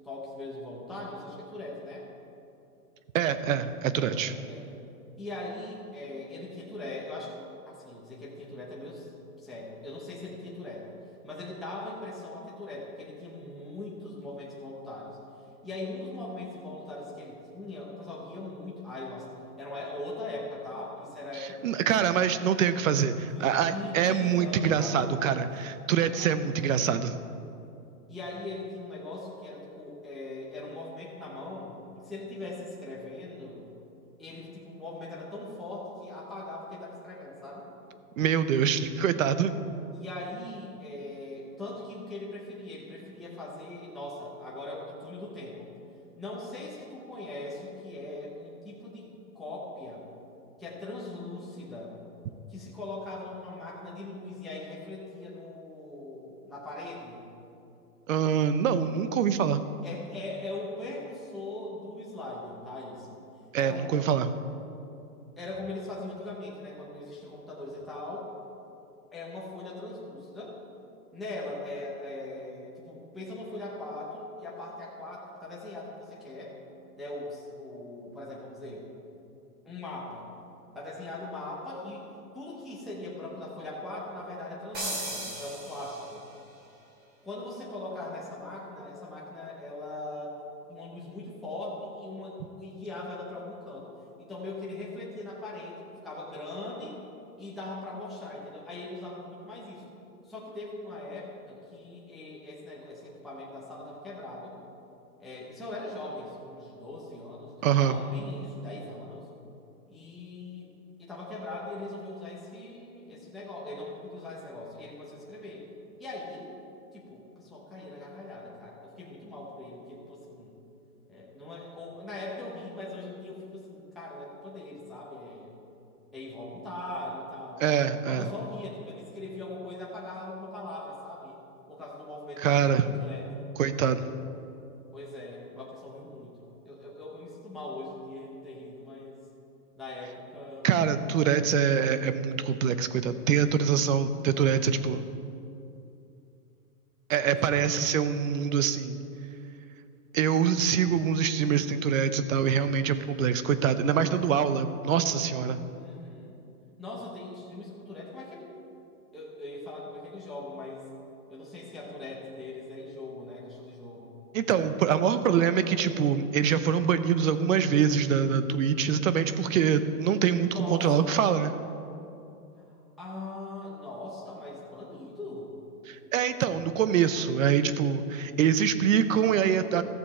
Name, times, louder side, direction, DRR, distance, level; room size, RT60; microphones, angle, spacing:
voice 1, 0.0-2.0 4.5-4.7 5.2-7.4 7.7-9.1 9.4-10.9 11.2-15.2 15.6-19.3 19.6-21.6 21.9-22.1 23.3-25.4 26.1-26.4 28.1-33.6 34.2-37.7 39.9-45.7 46.2-49.0 49.3-50.0 50.6-52.0 52.5-57.3 59.8-63.2 63.6-64.1 65.4-68.3 69.1-70.5 71.1-76.5 77.0-78.9 79.6-80.3 80.7-82.1 82.3-86.2 87.2-90.4 90.7-93.9 94.2-97.0 97.4-99.8 100.2-104.6 105.2-109.3 109.9-110.7 111.0-115.6 116.0-116.5 116.9-120.5 121.1-125.6 126.1-127.6 128.0-133.3 134.9-139.2 139.8-140.7 147.2-147.6 155.7-156.3 156.8-158.6 159.1-160.9 161.3-164.2 170.5-171.3 172.7-175.5, left 2 dB, ahead, -7 dB, 0.7 m, -40 dB
voice 2, 3.1-4.3 21.6-27.2 38.2-39.6 58.1-59.6 63.5-64.3 107.6-108.0 127.6-128.3 132.4-132.9 133.6-134.1 140.6-145.0 147.1-149.0 150.1-155.6 164.3-171.5 175.9-179.8, right 8 dB, 55° right, 12 dB, 0.7 m, -25 dB
sound 1, 84.7-86.4, right 1 dB, 20° right, 2.6 m, -36 dB
14.5 x 7.0 x 4.2 m, 2.7 s
hypercardioid pair, 150°, 47 cm